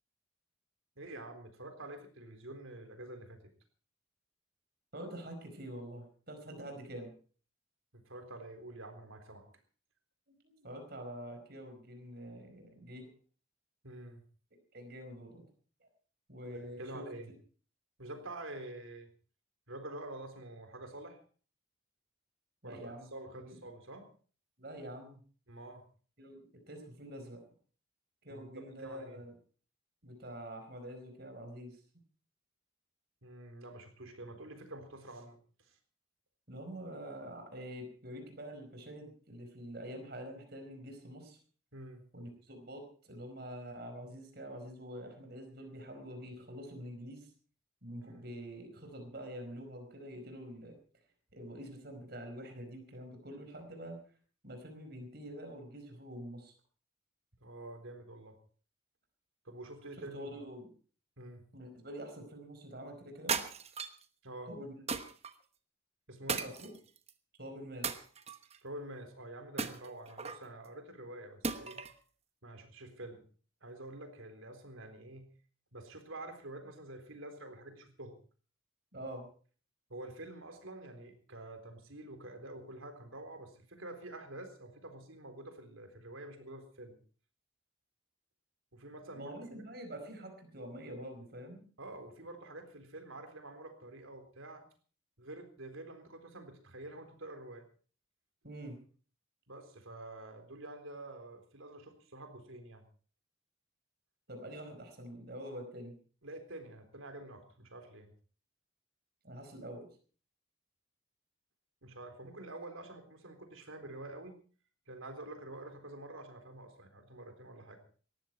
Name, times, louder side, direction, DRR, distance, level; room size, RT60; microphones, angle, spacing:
voice 1, 1.0-3.4 7.9-9.4 13.8-14.2 16.4-17.3 18.0-19.1 19.7-21.2 22.6-24.1 25.5-25.8 28.3-29.2 33.2-35.8 41.7-42.1 48.0-48.2 57.4-58.4 59.4-60.4 61.2-61.4 64.2-64.5 66.1-66.4 68.6-71.8 72.4-73.2 73.6-75.3 75.7-78.2 79.9-87.0 88.7-89.6 91.8-94.7 95.2-97.7 99.5-102.8 106.2-108.1 111.8-114.4 114.9-117.8, right 1 dB, 90° right, 6 dB, 3.9 m, -47 dB
voice 2, 4.9-7.1 10.4-13.1 14.7-15.4 15.8-15.9 16.3-17.1 22.6-23.6 24.6-25.2 26.2-26.4 26.7-27.4 28.2-29.3 30.0-31.8 36.5-41.4 42.1-47.3 47.8-50.7 51.3-54.0 54.4-56.5 60.0-60.7 61.5-63.4 64.5-64.8 66.4-66.7 67.4-68.1 78.9-79.3 89.1-91.6 98.4-98.8 104.3-105.9 109.2-109.9, equal, 50° right, 5 dB, 4.8 m, -46 dB
sound 1, 63.3-64.0 64.9-65.3 66.3-67.1 67.8-68.6 69.6-70.5 71.4-72.0, right 5 dB, 30° right, 1.1 m, -37 dB
19.0 x 14.5 x 4.5 m, 0.41 s
head